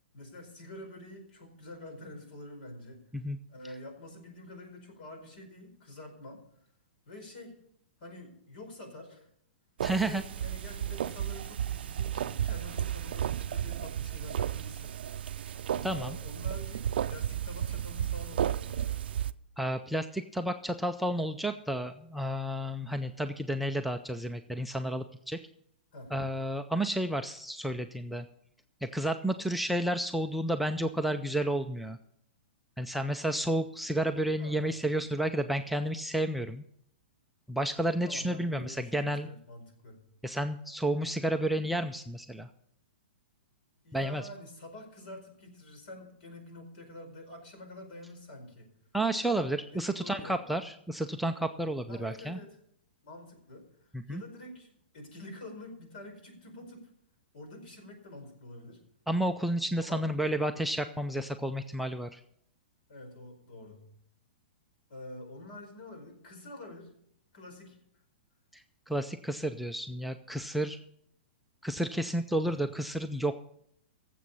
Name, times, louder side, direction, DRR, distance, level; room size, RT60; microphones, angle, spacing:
voice 1, 0.1-3.0 3.5-6.4 7.1-7.5 8.0-9.3 10.0-14.9 15.9-19.0 25.9-26.2 34.4-34.7 38.0-40.0 43.8-48.7 49.3-50.4 51.9-52.6 53.0-53.7 54.1-54.7 54.9-56.8 57.3-58.8 59.8-60.0 62.9-63.8 64.9-66.9 67.3-67.8 72.4-72.6, left 1 dB, 60° left, 4 dB, 4.8 m, -47 dB
voice 2, 9.8-10.2 15.8-16.2 19.6-25.4 26.1-28.3 28.8-32.0 32.8-36.6 37.5-39.3 40.2-42.5 43.9-44.2 48.9-52.4 53.9-54.2 59.1-62.2 68.5-70.8 71.6-73.3, right 1 dB, ahead, 4 dB, 0.4 m, -31 dB
sound 1, 9.8-19.3, right 10 dB, 70° right, 0.5 m, -33 dB
17.0 x 7.6 x 5.5 m, 0.69 s
hypercardioid pair, 150°, 6 cm